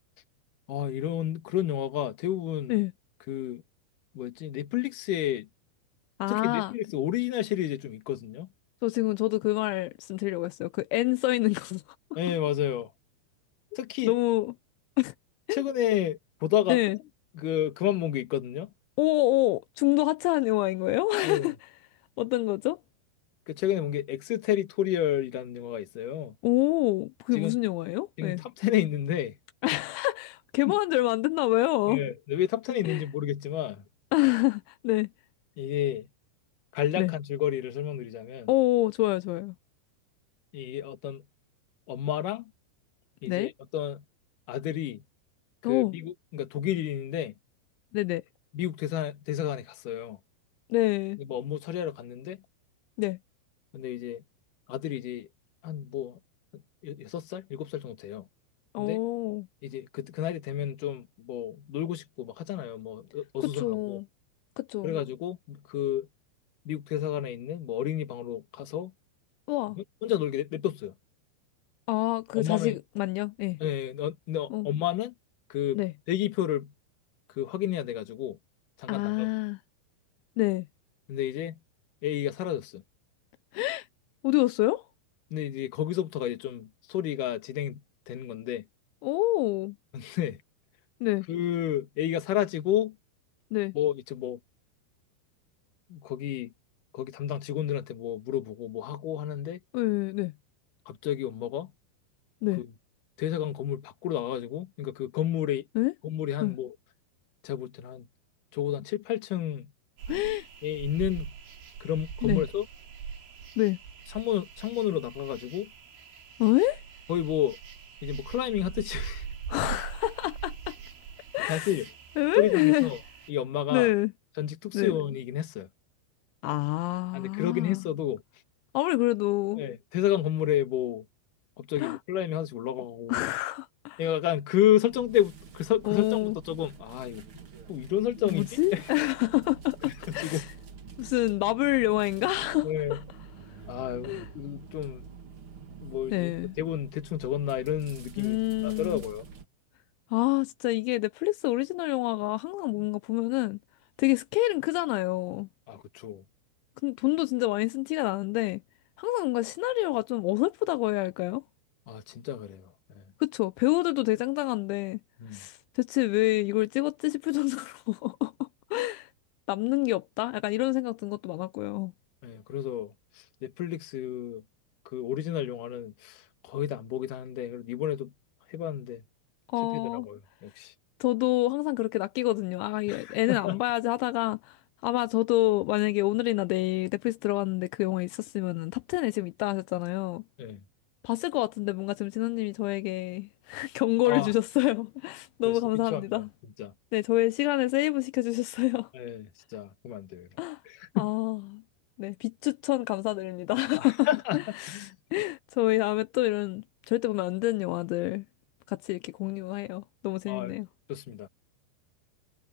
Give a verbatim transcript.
아, 이런 그런 영화가 대부분 네. 그 뭐였지? 넷플릭스에 특히 아, 넷플릭스 오리지널 시리즈에 좀 있거든요. 저 지금 저도 그 말씀 드리려고 했어요. 그 N 써 있는 거. 네, 맞아요. 특히 너무, 최근에 보다가 네. 그 그만 본 게 있거든요. 오오, 중도 하차한 영화인 거예요? 네. 어떤 거죠? 그 최근에 본 게 엑스테리토리얼이라는 영화가 있어요. 오, 그게 지금 무슨 영화예요? 지금 네. 탑 텐에 있는데 개봉한 지 얼마 안 됐나 봐요. 예, 왜 탑 텐에 있는지 모르겠지만 네, 이게 네. 간략한 줄거리를 설명드리자면 오, 좋아요, 좋아요. 이 어떤 엄마랑 이제 네. 어떤 아들이 그 오, 미국 그러니까 독일인인데 네네. 미국 대사 대사관에 갔어요. 네, 뭐 업무 처리하러 갔는데 네. 근데 이제 아들이 이제 한 뭐 여섯 살, 일곱 살 정도 돼요. 근데 오, 이제 그 그날이 되면 좀 뭐 놀고 싶고 막 하잖아요. 뭐 어- 어수선하고 그쵸, 그쵸. 그래가지고 그 미국 대사관에 있는 뭐 어린이 방으로 가서 우와. 혼자 놀게 냅- 냅뒀어요. 아, 그 엄마는 자식만요? 네. 예, 너, 너, 어, 엄마는 그 네. 대기표를 그 확인해야 돼가지고 잠깐 나가고. 아, 네. 근데 이제 A가 사라졌어요. 어디 갔어요? 근데 이제 거기서부터가 이제 좀 스토리가 진행되는 건데, 오, 근데 네, 그 A가 사라지고 네, 뭐 이제 뭐 거기 거기 담당 직원들한테 뭐 물어보고 뭐 하고 하는데 네, 네, 갑자기 엄마가 네. 그 대사관 건물 밖으로 나가가지고 그러니까 그 건물에 네? 건물이 한 네. 뭐 제가 볼 때는 한 적어도 한 칠, 팔 층에 있는 그런 네, 건물에서 네. 창문 창문으로 나가가지고 에? 거의 뭐 이제 뭐 클라이밍 하듯이 다시 에? 스토리장에서 이 엄마가 네, 전직 네. 특수요원이긴 했어요. 아, 근데 그러긴 아, 했어도 아무리 그래도, 네, 대사관 건물에 뭐 갑자기 뭐 클라이밍 하듯이 올라가고 약간 그 설정 때부터 그, 설, 그 어, 설정부터 조금 아 이거 또 이런 설정이지? 뭐지? 그래가지고 무슨 마블 영화인가? 네. 아 이거 좀 뭐지 네. 대본 대충 적었나 이런 느낌이 음, 나더라고요. 아, 진짜 이게 넷플릭스 오리지널 영화가 항상 뭔가 보면은 되게 스케일은 크잖아요. 아 그쵸. 근데 돈도 진짜 많이 쓴 티가 나는데 항상 뭔가 시나리오가 좀 어설프다고 해야 할까요? 아 진짜 그래요. 네. 그쵸? 배우들도 되게 짱짱한데 음. 대체 왜 이걸 찍었지 싶을 정도로 남는 게 없다? 약간 이런 생각 든 것도 많았고요. 네, 그래서 넷플릭스 그 오리지널 영화는 거의 다 안 보긴 하는데 그래도 이번에도 해봤는데 어, 실패더라고요. 역시. 저도 항상 그렇게 낚이거든요. 아, 이거 애는 안 봐야지 하다가 아마 저도 만약에 오늘이나 내일 넷플릭스 들어갔는데 그 영화 있었으면은 탑텐에 지금 있다 하셨잖아요. 네. 봤을 것 같은데 뭔가 지금 진호님이 저에게 경고를 아, 주셨어요. 너무 역시 감사합니다. 비추합니다. 진짜. 네, 저의 시간을 세이브 시켜주셨어요. 네, 진짜 그러면 안 돼요. 아, 네, 빛추천 감사드립니다. 저희 다음에 또 이런 절대 보면 안 되는 영화들 같이 이렇게 공유해요. 너무 아, 재밌네요. 좋습니다.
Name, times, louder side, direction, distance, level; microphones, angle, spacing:
voice 1, 0.7-2.7 3.3-3.6 4.1-5.5 6.3-8.5 12.2-12.9 13.8-14.1 15.5-16.8 17.4-18.7 21.2-21.5 23.5-26.4 27.3-27.6 28.2-29.4 30.7-30.8 31.9-33.8 35.6-36.1 36.7-38.5 40.5-41.2 41.9-42.4 43.2-44.0 44.5-45.0 45.6-47.3 48.5-50.2 51.2-52.4 53.7-54.2 54.7-55.3 55.6-56.2 56.5-58.3 58.8-59.0 59.6-64.0 64.8-66.1 66.7-68.9 69.8-70.9 72.4-72.8 73.6-75.1 75.5-75.8 76.1-76.7 77.4-78.4 78.8-79.3 81.1-81.5 82.0-82.8 85.3-87.8 88.1-88.6 89.9-90.4 91.3-93.0 93.7-94.4 95.9-96.5 96.9-99.6 100.9-101.7 102.6-102.7 103.2-105.6 106.0-106.7 107.4-108.1 108.5-109.7 110.6-111.3 111.8-112.7 114.1-115.7 117.1-117.6 118.0-119.2 121.5-121.9 122.4-123.0 123.3-123.9 124.4-125.7 127.1-128.2 129.6-131.0 131.6-133.2 134.0-137.2 137.7-138.8 140.1-140.5 142.6-143.0 143.7-145.0 145.8-148.4 148.6-149.3 155.7-156.2 161.9-162.7 163.0-163.1 165.2-165.4 172.2-174.4 174.9-178.1 178.5-179.0 179.7-180.7 182.9-183.6 190.4-190.6 194.1-194.3 195.5-195.6 195.9-196.2 196.6-196.7 198.9-200.3 200.7-201.1 203.8-204.4 204.7-205.0 210.3-210.6 210.9-211.3, left 12 dB, 60° left, 2.5 m, -31 dB
voice 2, 6.2-6.8 8.8-11.8 12.1-12.2 14.0-14.5 15.0-15.1 15.5-15.6 16.7-17.0 19.0-21.6 22.2-22.8 26.4-28.4 29.6-32.0 32.8-33.0 34.1-35.1 37.0-37.1 38.5-39.6 43.3-43.5 45.6-46.0 47.9-48.2 50.7-51.2 53.0-53.2 58.7-59.5 63.4-64.1 64.6-65.0 69.5-69.8 71.9-73.6 74.5-74.7 75.7-75.9 78.9-79.6 80.4-80.7 83.5-83.9 84.2-84.8 89.0-89.8 91.0-91.3 93.5-93.8 99.7-100.3 102.4-102.6 105.8-105.9 106.4-106.6 110.1-110.5 112.2-112.5 113.6-113.8 116.4-116.8 119.5-120.8 121.3-121.7 122.2-122.9 123.7-124.1 124.7-125.0 126.4-127.8 128.7-129.6 131.8-132.0 133.1-134.0 135.9-136.4 138.3-140.5 141.0-143.0 144.0-144.3 146.1-146.6 148.2-149.0 150.1-153.6 154.0-155.5 156.8-158.6 159.0-161.4 163.2-165.0 165.3-169.1 169.5-171.9 179.5-180.1 181.0-184.6 184.8-190.2 191.0-196.3 196.9-198.9 200.4-200.6 201.0-201.6 202.0-204.1 204.3-208.3 208.7-210.7, left 21 dB, 85° left, 2.8 m, -27 dB
sound 1, 110.0-123.3, right 6 dB, 80° right, 6.4 m, -41 dB
sound 2, 134.9-149.5, right 6 dB, 50° right, 1.6 m, -47 dB
omnidirectional pair, 5.4 m